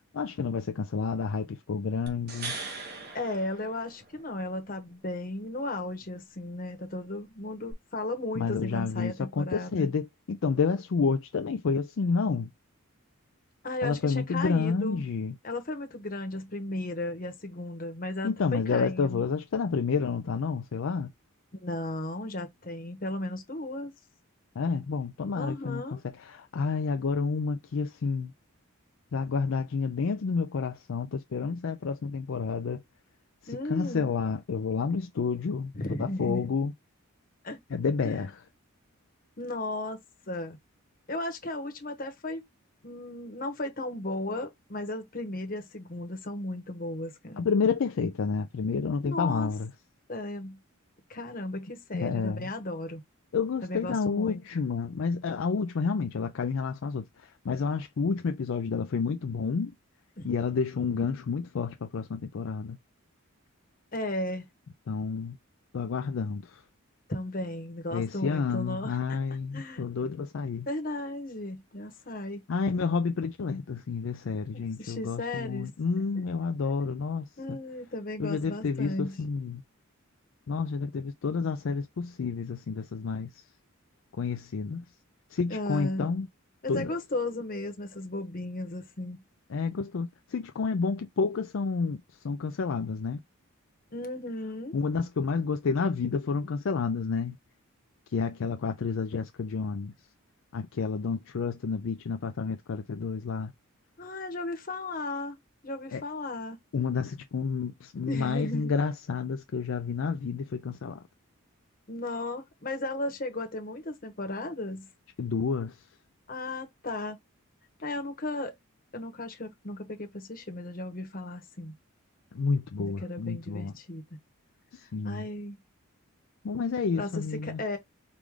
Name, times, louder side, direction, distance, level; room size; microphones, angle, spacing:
voice 1, 0.1-2.6 8.4-12.5 13.8-15.3 18.2-21.1 24.6-25.8 26.3-28.3 29.1-32.8 33.4-35.9 36.2-36.7 37.7-38.3 47.4-49.7 51.9-52.5 53.3-57.0 57.4-59.7 60.2-62.8 64.9-65.4 65.7-66.6 67.9-70.7 72.5-77.6 78.2-79.6 80.5-83.4 84.2-84.8 85.3-86.3 86.7-86.9 89.5-93.2 94.7-97.4 98.1-99.9 100.5-103.5 105.9-106.0 106.7-111.0 115.2-115.8 122.3-123.7 124.7-125.2 126.4-127.6, left 5 dB, 60° left, 0.4 m, -30 dB
sound 1, 2.1-4.3 7.7-7.8, right 4 dB, 45° right, 1.4 m, -40 dB
voice 2, 3.1-9.9 13.6-15.0 15.4-19.3 21.5-23.9 25.3-26.0 33.5-34.1 35.7-36.5 37.4-37.6 38.0-38.3 39.4-40.0 40.3-40.6 41.1-42.4 42.8-47.5 49.0-49.5 50.1-50.6 51.1-53.0 53.6-54.4 60.2-60.3 63.9-64.4 67.1-69.2 69.5-69.8 70.7-72.4 74.5-75.7 77.4-79.2 85.5-86.1 86.6-89.2 93.9-94.8 104.0-105.4 105.6-106.6 108.1-108.7 111.9-114.9 116.3-117.2 117.8-118.5 118.9-121.7 122.8-124.0 125.0-125.6 127.0-127.8, left 2 dB, 40° left, 1.1 m, -35 dB
4.8 x 2.4 x 3.6 m
head